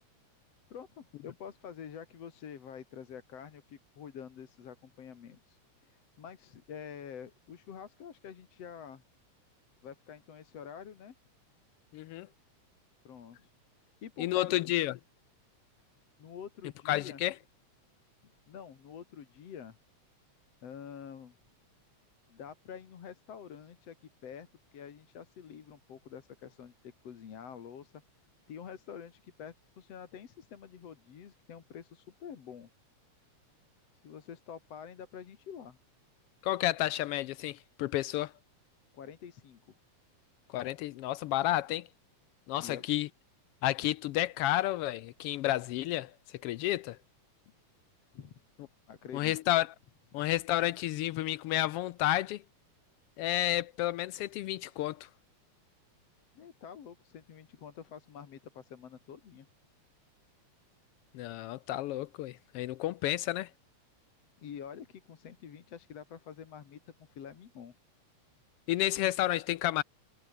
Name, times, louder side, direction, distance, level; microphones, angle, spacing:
voice 1, 0.7-9.0 9.8-11.1 13.0-13.5 14.0-14.6 16.2-17.2 18.5-19.8 20.6-21.3 22.3-24.5 24.7-28.0 28.5-32.7 34.0-35.8 38.9-39.7 42.6-42.9 48.1-48.4 48.9-49.3 56.3-59.5 64.4-67.7, left 8 dB, 60° left, 2.9 m, -47 dB
voice 2, 11.9-12.3 14.2-14.9 16.9-17.3 36.4-38.3 40.5-41.9 42.5-43.1 43.6-46.1 46.4-47.0 49.1-49.7 50.1-52.4 53.2-55.1 61.1-63.5 68.7-69.8, left 15 dB, 85° left, 1.3 m, -31 dB
omnidirectional pair, 3.3 m